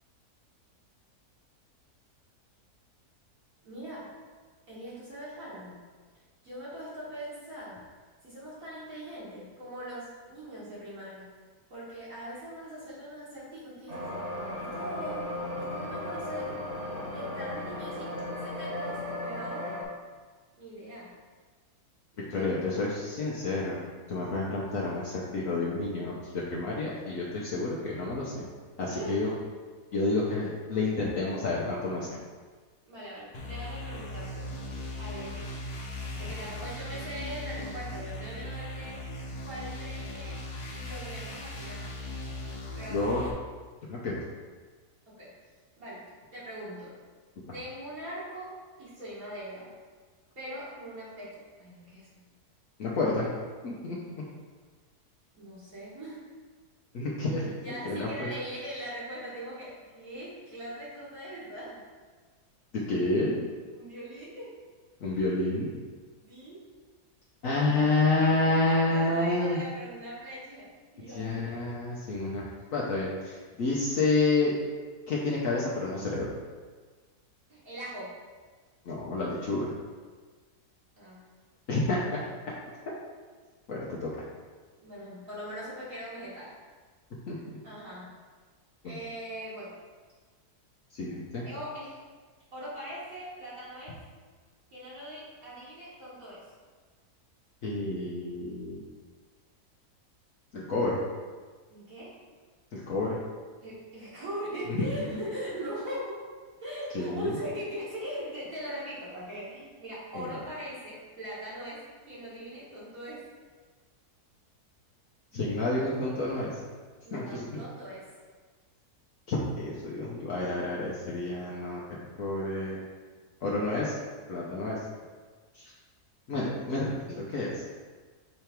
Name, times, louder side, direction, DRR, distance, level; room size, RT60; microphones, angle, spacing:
voice 1, 3.6-4.1 4.7-5.8 6.4-7.8 8.2-11.3 11.7-14.1 14.5-16.7 17.1-18.1 18.4-19.8 20.6-21.1 22.2-22.4 28.9-29.1 32.9-34.6 35.0-35.5 35.9-39.0 39.4-40.4 40.7-41.9 42.8-43.0 45.1-45.3 45.8-46.0 46.3-46.9 47.5-49.7 50.4-52.2 55.3-56.2 57.6-61.8 63.7-64.5 66.2-66.6 67.4-67.9 68.2-70.7 70.9-71.7 77.5-78.1 81.0-81.2 84.8-86.5 87.6-88.1 88.8-89.8 91.5-92.0 92.5-94.0 94.7-96.4 101.7-102.1 103.6-106.2 106.6-113.3 117.0-118.1, equal, 60° right, -10 dB, 2.2 m, -41 dB
sound 1, 13.9-19.8, left 1 dB, 45° right, 1.9 m, -36 dB
voice 2, 22.3-28.5 28.8-29.3 29.9-32.2 42.9-43.2 43.9-44.2 52.8-53.3 53.6-54.0 56.9-57.5 57.8-58.3 62.7-63.4 65.0-65.7 67.4-69.6 71.1-72.4 72.7-74.5 75.1-76.3 78.8-79.7 81.7-82.3 83.7-84.2 87.3-87.4 88.8-89.0 90.9-91.5 97.6-98.8 100.5-101.0 102.7-103.2 104.7-105.2 106.9-107.4 110.1-110.4 115.3-116.6 117.1-117.6 119.3-122.8 123.4-124.0 124.3-124.8 125.5-125.6 126.3-127.6, left 2 dB, 60° left, -5 dB, 1.2 m, -29 dB
sound 2, 33.3-43.3, left 1 dB, 80° left, 1.5 m, -38 dB
6.8 x 3.4 x 4.5 m, 1.4 s
omnidirectional pair, 1.7 m